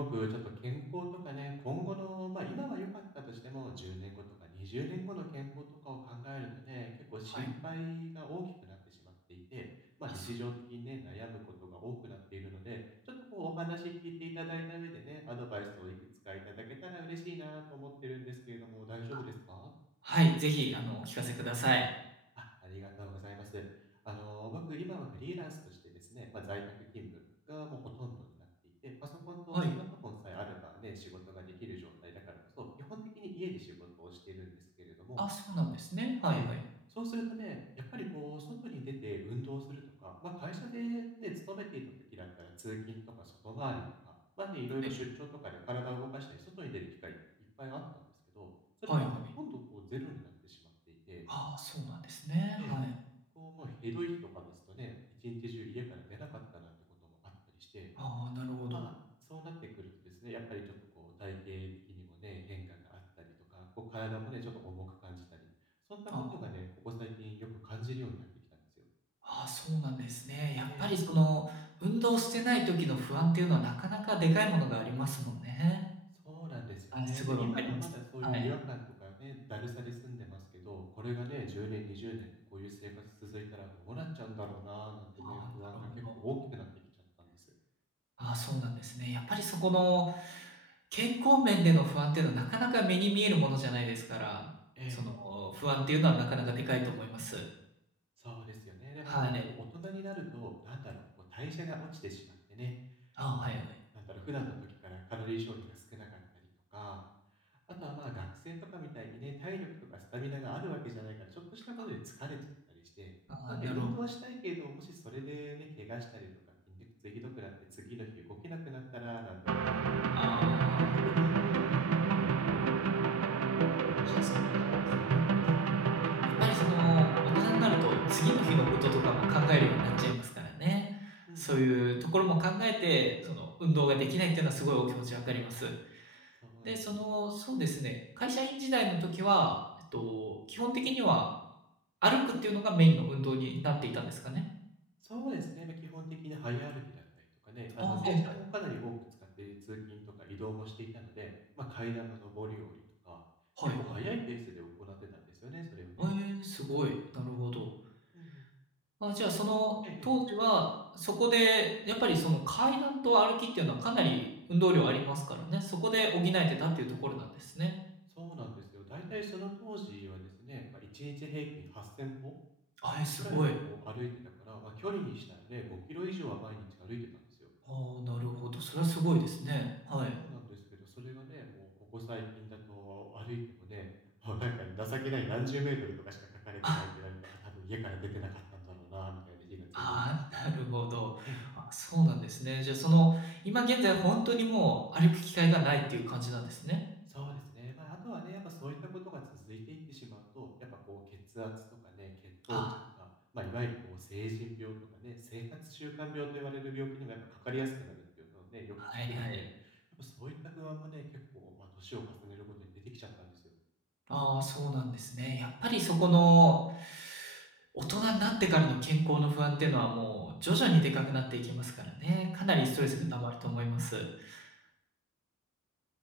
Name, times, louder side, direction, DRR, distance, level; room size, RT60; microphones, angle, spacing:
voice 1, 0.0-9.6 10.0-11.4 11.7-12.8 13.3-15.9 16.2-19.7 22.4-23.6 24.0-25.8 26.1-26.6 26.9-28.5 28.8-34.5 34.8-35.2 36.3-36.5 37.0-37.6 37.9-41.8 42.1-47.1 47.6-48.0 48.3-48.5 48.8-49.1 49.3-51.3 52.6-52.8 53.3-54.9 55.2-56.3 56.5-56.7 57.0-57.2 57.7-57.9 58.7-58.9 59.3-60.6 60.9-63.2 63.5-65.4 65.9-68.3 70.7-70.9 76.2-82.9 83.2-85.9 86.1-86.7 87.2-87.3 94.8-95.0 98.2-99.1 99.4-102.7 103.3-104.5 104.8-106.2 106.7-107.0 107.8-112.4 112.7-113.1 113.5-116.3 116.7-119.4 121.0-122.9 123.9-125.5 131.3-131.6 136.4-136.8 137.5-137.7 145.0-148.9 149.4-151.3 151.6-152.7 153.0-153.2 153.8-156.1 158.1-158.5 159.3-159.4 159.8-160.1 168.2-172.3 173.2-174.1 174.4-177.5 178.8-178.9 180.1-183.9 184.2-186.2 186.4-190.0 190.3-190.5 191.2-191.4 197.1-200.5 200.9-201.5 201.8-202.6 203.0-203.1 203.3-211.0 211.3-213.5 222.8-223.1, right 1 dB, 30° right, 0 dB, 2.7 m, -43 dB
voice 2, 20.0-21.9 29.5-29.7 35.2-36.6 48.9-49.1 51.3-52.9 58.0-58.8 66.1-66.2 69.2-75.8 76.9-77.4 78.2-78.5 85.2-86.1 88.2-90.6 90.9-94.5 95.0-97.5 99.1-99.4 103.2-103.6 113.3-113.9 120.1-120.8 124.1-124.3 125.1-125.2 126.0-126.1 126.4-136.2 136.6-139.6 139.9-141.3 142.0-144.4 147.8-148.2 153.6-153.8 156.0-157.7 159.0-159.8 160.0-160.7 160.9-167.8 172.8-173.5 177.7-180.1 186.6-186.8 189.7-191.3 191.8-196.8 202.5-202.7 208.8-209.4 214.1-217.4 217.7-224.5, right 2 dB, 50° right, 3 dB, 2.3 m, -31 dB
sound 1, 119.5-130.1, right 5 dB, 80° right, 0.5 m, -30 dB
13.5 x 5.7 x 6.9 m, 0.76 s
head